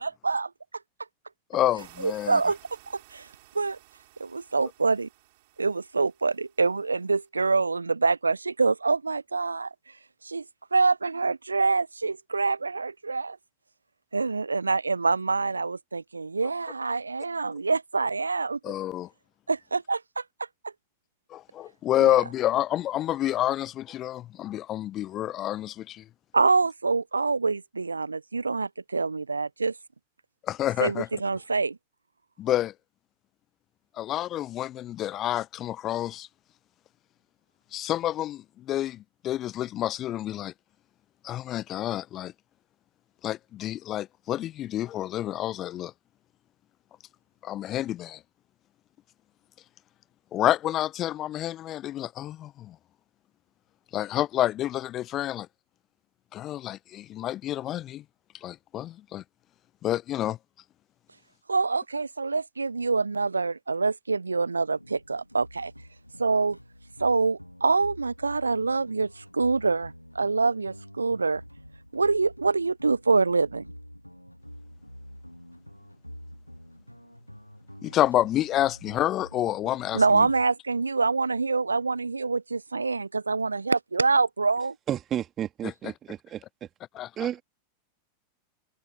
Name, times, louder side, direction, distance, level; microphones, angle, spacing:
voice 1, 0.0-0.5 2.0-2.6 2.9-3.3 3.5-3.8 4.2-5.1 5.6-10.0 10.2-10.4 10.7-13.4 14.1-18.6 19.5-20.2 20.6-20.7 22.1-22.2 26.3-29.8 30.8-31.8 61.5-65.7 66.2-66.6 67.0-71.4 71.9-73.6 79.9-84.7, right 4 dB, 80° right, 0.5 m, -26 dB
voice 2, 1.5-2.4 18.6-19.1 21.3-26.0 30.4-31.1 32.4-32.7 33.9-36.3 37.7-40.5 41.2-42.3 43.2-45.9 47.4-48.2 50.3-52.8 53.9-55.5 56.3-58.0 58.3-59.2 59.8-60.4 77.8-80.3 85.6-85.7 86.9-87.3, left 13 dB, 30° left, 0.7 m, -28 dB
sound 1, 1.8-7.3, right 20 dB, 50° right, 5.3 m, -56 dB
Double bass, 64.8-80.5, equal, 90° left, 1.9 m, -47 dB
voice 3, 84.9-86.7 87.2-87.4, right 10 dB, 30° right, 2.4 m, -32 dB
figure-of-eight pair, 90°, 0 cm